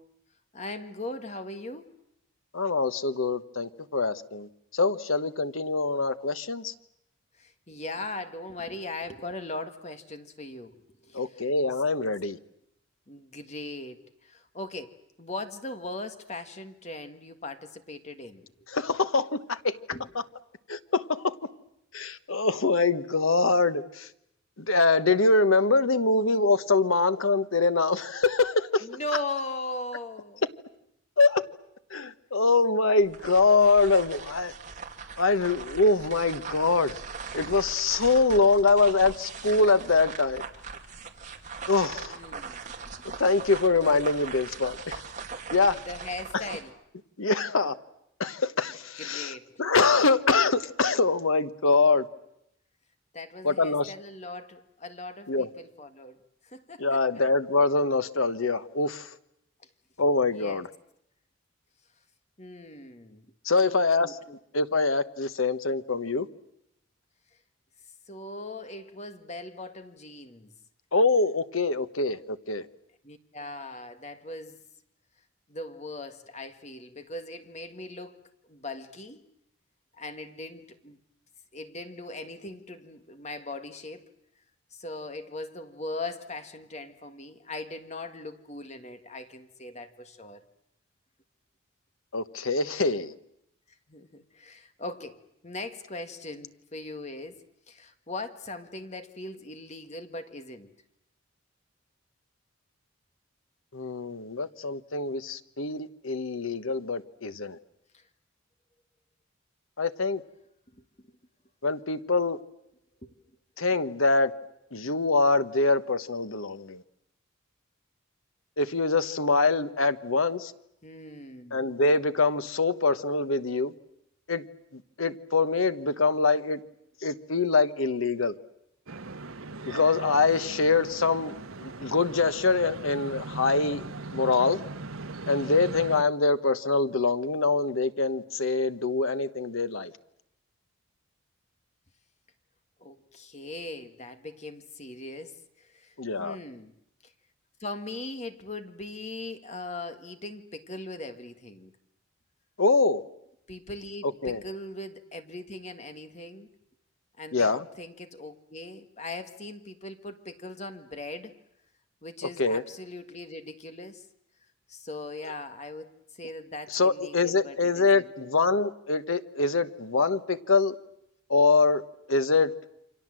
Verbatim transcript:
I'm good. How are you? I'm also good. Thank you for asking. So, shall we continue on our questions? Yeah, don't worry. I've got a lot of questions for you. Okay, I'm ready. Great. Okay. What's the worst fashion trend you participated in? Oh my god. Oh my god. Uh, did you remember the movie of Salman Khan, Tere Naam? No. Oh my god. I, I, oh my god. It was so long. I was at school at that time. Oh, Hmm. thank you for reminding me this one. Yeah, The hairstyle. yeah. Great. Oh my god. That was a What a nos hairstyle a lot a lot of yeah, people followed. yeah, that was a nostalgia. Oof. Oh my god. Yes. Hmm. So if I ask So if I ask the same thing from you, so it was bell bottom jeans. oh, okay, okay, okay. Yeah, that was the worst, I feel, because it made me look bulky and it didn't it didn't do anything to my body shape. So it was the worst fashion trend for me. I did not look cool in it. I can say that for sure. Okay. Okay, next question for you is what's something that feels illegal but isn't? Hmm, what's something which feel illegal but isn't? I think when people think that you are their personal belonging. If you just smile at once Hmm. and they become so personal with you, it it for me it become like it it feel like illegal because I shared some good gesture in, in high morale and they think I am their personal belonging now and they can say do anything they like. Okay, that became serious. Yeah. Hmm. For me, it would be uh, eating pickle with everything. Oh, People eat okay. pickle with everything and anything and Yeah. then think it's okay. I have seen people put pickles on bread, which is Okay. absolutely ridiculous. So, yeah, I would say that that's So is illegal, it but it is it isn't. one it i- is it one pickle or is it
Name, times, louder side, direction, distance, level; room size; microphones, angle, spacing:
voice 1, 0.5-1.9 7.4-11.5 13.1-18.7 19.9-20.1 28.8-30.4 42.1-42.7 45.9-46.7 49.0-49.5 53.1-57.2 60.3-60.6 62.4-63.3 63.6-64.4 68.1-70.5 73.0-74.6 75.5-78.2 78.5-79.2 79.9-81.0 81.5-84.1 84.7-90.4 93.9-100.7 107.9-108.0 110.8-111.1 113.0-113.1 120.8-121.6 142.8-146.7 147.0-147.1 147.6-151.7 153.5-156.5 157.2-157.5 157.8-161.3 162.0-164.1 164.7-168.1, left 2 dB, 35° left, 1.7 m, -39 dB
voice 2, 2.5-4.5 4.7-6.7 11.1-12.4 18.7-19.8 20.1-20.2 20.7-21.3 21.9-24.1 24.6-28.9 31.2-31.4 31.9-34.5 35.2-37.0 37.3-40.4 41.7-42.2 43.2-45.0 45.5-45.8 46.3-46.4 47.2-47.8 48.2-52.1 53.4-53.9 55.3-55.5 56.8-59.1 60.0-60.7 63.4-64.1 64.5-66.3 70.9-72.7 92.1-93.1 103.7-107.6 109.8-110.2 111.6-112.4 113.6-114.3 114.7-116.8 118.6-120.5 121.5-123.7 124.3-124.4 124.7-126.6 127.0-128.3 129.6-131.4 131.6-133.8 134.1-134.6 135.3-139.9 146.0-146.4 152.6-153.0 154.2-154.4 157.3-157.6 162.4-162.6 166.7-170.7 171.3-171.8 172.1-172.5, left 3 dB, 75° left, 1.2 m, -24 dB
sound 1, 33.0-46.7, right 5 dB, 35° right, 2.6 m, -40 dB
sound 2, 128.9-136.0, right 3 dB, 85° right, 1.2 m, -39 dB
29.0 x 25.5 x 7.7 m
head